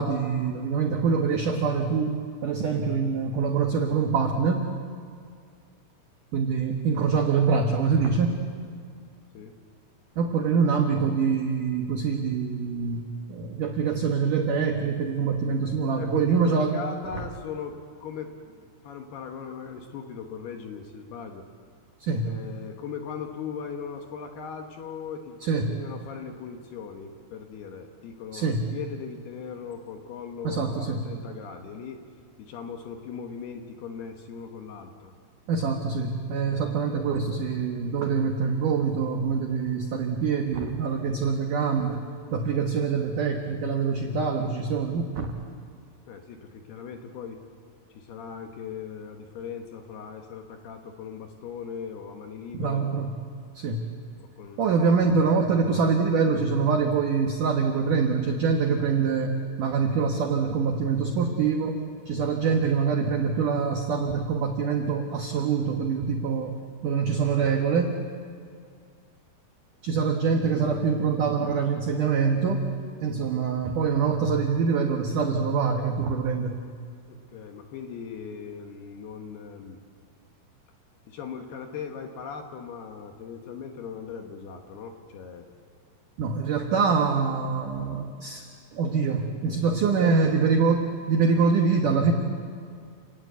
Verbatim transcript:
praticamente a quello che riesci a fare tu, per esempio in collaborazione con un partner, quindi incrociando le braccia, come si dice, sì. Oppure in un ambito di, così, di, di applicazione delle tecniche, di combattimento simulato. Poi ognuno c'ha la... sono come fare un paragone magari stupido, correggimi se sbaglio. Sì. Eh, come quando tu vai in una scuola calcio e ti sì. insegnano a fare le punizioni, per dire, dicono sì. il piede devi tenerlo col collo esatto, a sessanta sì. gradi, e lì diciamo sono più movimenti connessi uno con l'altro. Esatto, sì, è esattamente questo, sì. Dove devi mettere il gomito, come devi stare in piedi, la larghezza delle gambe, l'applicazione delle tecniche, la velocità, la precisione, tutto. Eh sì, perché chiaramente poi ci sarà anche la differenza fra essere attaccato con un bastone o a mani libere. Bravo, sì. Poi ovviamente una volta che tu sali di livello ci sono varie poi strade che puoi prendere, c'è gente che prende magari più la strada del combattimento sportivo, ci sarà gente che magari prende più la strada del combattimento assoluto, quindi tipo dove non ci sono regole, ci sarà gente che sarà più improntata magari all'insegnamento, insomma poi una volta saliti di livello le strade sono varie che tu puoi prendere. Ok, ma quindi non... diciamo il karate va imparato ma tendenzialmente non andrebbe usato, no? Cioè... No, in realtà, oddio, in situazione di pericolo di, pericolo di vita, alla fine,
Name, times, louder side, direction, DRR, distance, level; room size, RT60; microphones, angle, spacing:
voice 1, 0.0-2.2 2.4-4.7 6.3-8.4 10.2-16.7 22.0-22.3 25.4-25.7 28.3-28.7 30.4-31.1 35.5-42.0 42.3-45.4 52.6-53.2 53.5-53.9 54.6-61.8 62.1-68.0 69.8-72.7 73.0-76.6 86.2-88.4 88.7-92.1, right 5 dB, 80° right, 3 dB, 1.8 m, -25 dB
voice 2, 16.0-21.5 22.2-25.4 25.7-32.0 32.4-35.1 46.1-47.4 47.9-53.0 54.2-54.8 77.1-79.8 81.1-85.5 90.0-90.2 91.3-91.5, left 6 dB, 65° left, 4 dB, 2.8 m, -39 dB
29.5 x 19.0 x 8.2 m, 2.2 s
omnidirectional pair, 5.9 m